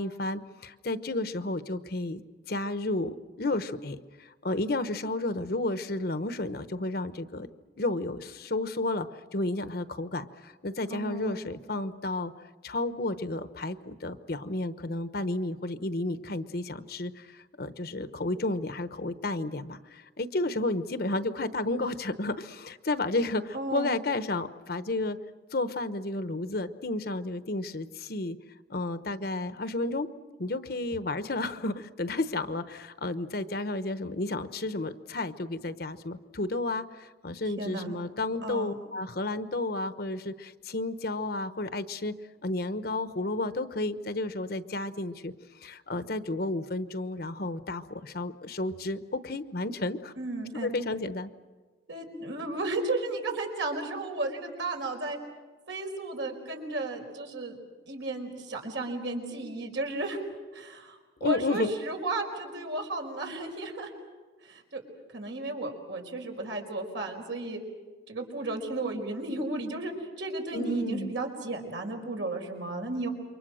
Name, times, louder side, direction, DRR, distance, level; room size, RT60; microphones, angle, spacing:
voice 1, 0.0-2.2 2.5-7.5 7.8-12.3 12.6-25.2 25.5-28.4 28.7-30.1 30.4-42.2 42.4-45.3 45.6-50.1 50.6-51.3 61.2-61.7 70.5-71.1, left 2 dB, 55° left, 11 dB, 1.0 m, -32 dB
voice 2, 10.9-11.5 23.5-24.0 37.6-38.0 38.4-38.8 50.2-50.7 51.9-55.2 55.7-57.6 57.9-60.2 60.5-63.9 64.4-64.8 65.1-67.6 68.1-73.1, right 2 dB, 80° right, 2 dB, 5.0 m, -34 dB
28.5 x 24.0 x 6.4 m, 1.4 s
head